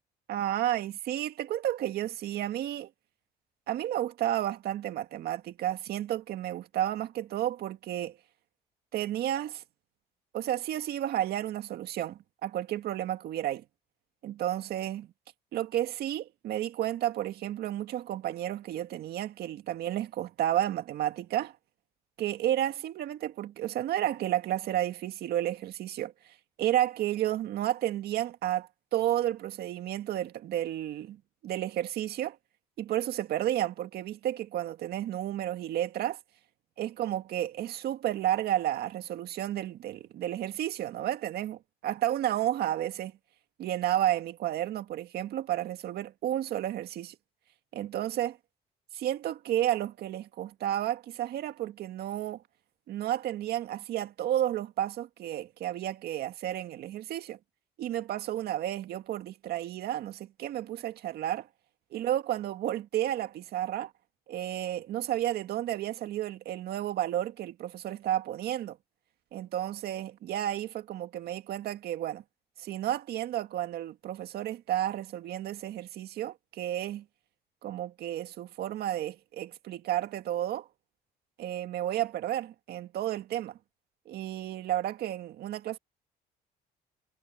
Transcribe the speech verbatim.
Ay, sí, te cuento que yo sí, a mí, a mí me gustaba bastante matemáticas, siento que me gustaba más que todo porque tenías, o sea, sí o sí ibas a hallar una solución a cualquier problema que hubiera ahí. Entonces, lo que sí me di cuenta, por ejemplo, en muchos compañeros que yo tenía que también les costaba en matemáticas, que era simplemente porque, o sea, no era que la clase era difícil o el ejercicio, era que ellos no atendían a todo el procedimiento del, tra- del, del ejercicio y por eso se perdían, porque viste que cuando tenés números y letras, es como que es súper larga la resolución del, del, del ejercicio, ¿no ves? Tenés hasta una hoja a veces llenaba en mi cuaderno, por ejemplo, para resolver un solo ejercicio. Entonces, siento que a los que les costaba quizás era porque no, no atendían así a todos los pasos que, que había que hacer en el ejercicio. Y me pasó una vez, yo por distraída, no sé qué, me puse a charlar y luego cuando volteé a la pizarra, eh, no sabía de dónde había salido el, el nuevo valor que el profesor estaba poniendo. Entonces ya ahí fue como que me di cuenta que, bueno, si no atiendo a cuando el profesor está resolviendo ese ejercicio, que es como que su forma de explicarte todo, eh, me voy a perder en todo el tema. Y la verdad que en una clase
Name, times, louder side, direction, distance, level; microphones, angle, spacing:
voice 1, 0.3-2.9 3.7-8.2 8.9-9.6 10.3-13.6 14.2-15.1 15.5-21.6 22.2-32.4 32.8-36.2 36.8-43.1 43.6-47.2 47.7-48.3 48.9-52.4 52.9-57.4 57.8-61.5 61.9-63.9 64.3-68.8 69.3-72.2 72.6-77.0 77.6-80.7 81.4-83.6 84.1-85.8, right 12 dB, 70° right, 2.0 m, -32 dB
cardioid pair, 110°, 17 cm